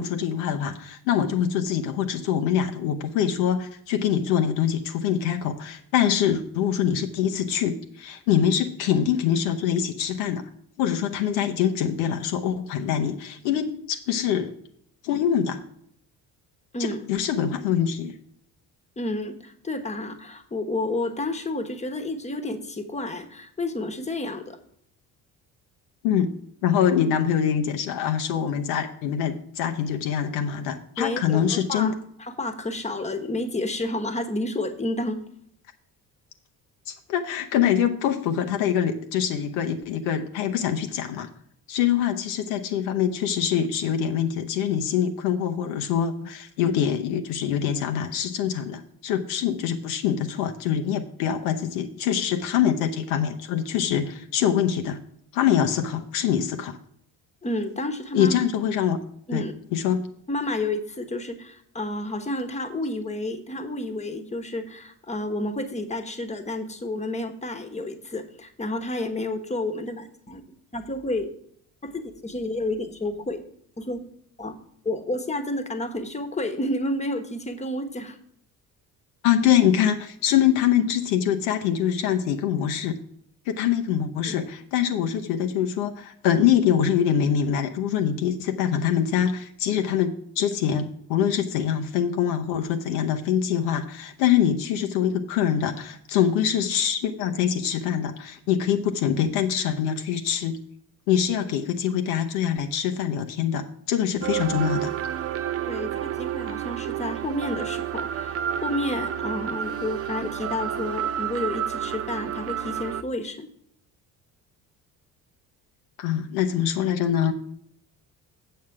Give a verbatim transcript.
说这句话的话，那我就会做自己的，或只做我们俩的，我不会说去给你做那个东西，除非你开口。但是如果说你是第一次去，你们是肯定肯定是要坐在一起吃饭的，或者说他们家已经准备了，说哦款待你，因为这个是通用的，这个嗯。不是文化的问题。嗯，对吧？我我我当时我就觉得一直有点奇怪，为什么是这样的？嗯，然后你男朋友就给你解释了啊，说我们家你们的家庭就这样的，干嘛的？他可没有，他能是真的。话他话可少了，没解释好吗？他是理所应当。可能已经不符合他的一个理就是一个一个一个，他也不想去讲嘛。所以的话，其实，在这一方面确实是是有点问题的。其实你心里困惑，或者说有点有就是有点想法是正常的，是是就是不是你的错，就是你也不要怪自己，确实是他们在这一方面做的确实是有问题的，他们也要思考，不是你思考。嗯，当时他妈妈，你这样做会让我，对嗯，你说。妈妈有一次就是，呃，好像她误以为她误以为就是，呃，我们会自己带吃的，但是我们没有带。有一次，然后她也没有做我们的晚餐，她就会，她自己其实也有一点羞愧。她说：“啊，我我现在真的感到很羞愧，你们没有提前跟我讲。”啊，对，你看，说明他们之前就家庭就是这样子一个模式，是他们一个模式。但是我是觉得，就是说，呃，那一点我是有点没明白的。如果说你第一次拜访他们家，即使他们之前无论是怎样分工啊，或者说怎样的分计划，但是你去是作为一个客人的，总归是需要在一起吃饭的。你可以不准备，但至少你们要出去吃，你是要给一个机会大家坐下来吃饭聊天的，这个是非常重要的。对，这个机会好像是在后面的时候，后面，嗯，我刚才有提到说，如果有一起吃饭，他会提前说一声。啊，那怎么说来着呢？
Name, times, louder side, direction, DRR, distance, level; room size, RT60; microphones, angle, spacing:
voice 1, 0.0-10.5 10.8-14.5 15.0-15.6 16.8-18.1 26.0-26.3 26.6-32.0 36.9-41.3 41.7-55.0 55.3-56.8 58.1-59.0 59.3-60.1 79.2-83.0 83.5-100.6 101.1-104.9 116.0-117.3, left 9 dB, 65° left, 5 dB, 0.9 m, -24 dB
voice 2, 19.0-24.6 31.0-31.4 31.7-31.9 32.2-35.2 57.4-58.3 59.3-59.5 60.3-70.4 70.7-71.3 71.8-73.4 73.8-74.0 74.4-74.6 74.8-78.2 84.2-84.4 105.6-113.5, left 1 dB, 15° left, 8 dB, 1.2 m, -30 dB
Road In The Forest, 104.2-113.0, right 10 dB, 30° right, 0.5 m, -30 dB
7.9 x 7.3 x 4.8 m, 0.68 s
figure-of-eight pair, 50°, 49 cm